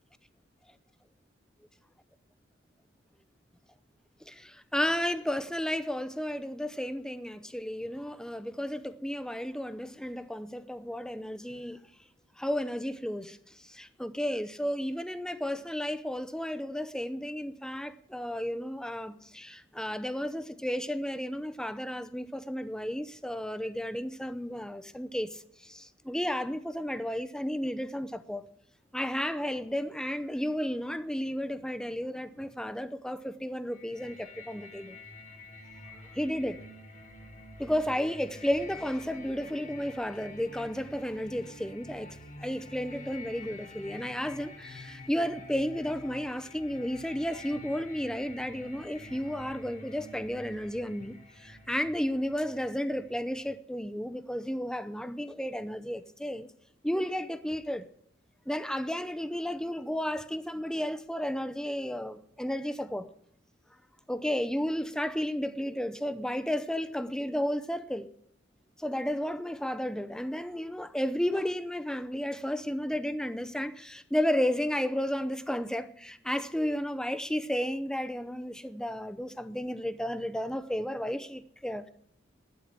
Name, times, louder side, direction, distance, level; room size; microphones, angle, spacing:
voice 1, 4.3-11.8 12.4-13.4 13.7-28.4 28.9-35.0 36.1-36.6 37.6-56.5 56.8-57.9 58.5-63.1 64.1-68.1 68.8-81.9, equal, 5° left, 0.6 m, -33 dB
sound 1, 33.7-53.5, left 2 dB, 45° left, 1.6 m, -48 dB
12.0 x 9.2 x 8.7 m
head